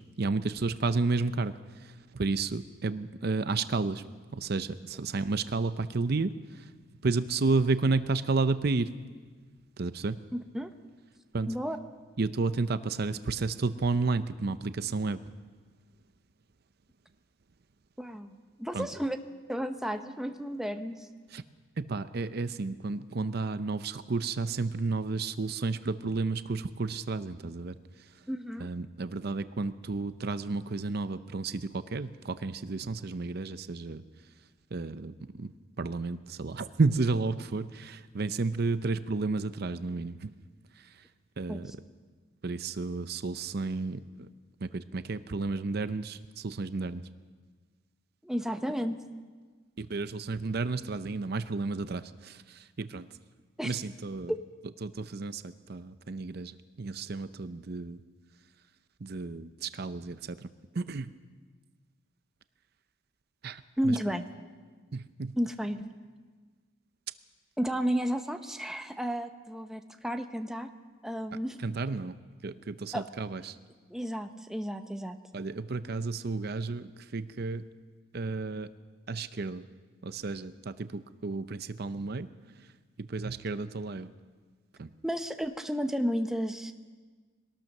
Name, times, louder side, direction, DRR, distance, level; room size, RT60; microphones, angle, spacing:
voice 1, 0.2-4.0 4.3-6.7 7.0-8.9 9.8-10.2 11.3-11.5 12.2-15.2 18.7-18.9 21.3-21.4 21.8-27.8 28.6-34.0 34.7-35.5 35.8-40.3 40.8-40.9 41.4-41.7 42.4-44.3 44.6-47.0 49.8-53.1 53.6-54.3 54.8-55.4 55.7-58.0 59.0-60.5 60.7-61.1 63.4-64.0 64.9-65.3 71.6-72.2 72.4-73.6 75.3-77.6 78.1-78.7 79.1-79.7 80.0-82.3 83.0-84.1 84.8-84.9, right 3 dB, 50° right, 12 dB, 0.6 m, -32 dB
voice 2, 10.3-10.7 11.5-11.8 18.0-18.3 18.6-19.2 19.5-21.1 28.3-28.7 41.5-41.6 48.2-49.0 53.6-53.8 54.3-54.4 63.8-64.3 65.4-65.9 67.6-70.7 71.0-71.6 72.9-73.0 73.9-75.2 85.0-86.7, equal, ahead, 6 dB, 0.8 m, -32 dB
22.0 x 18.5 x 6.6 m, 1.5 s
head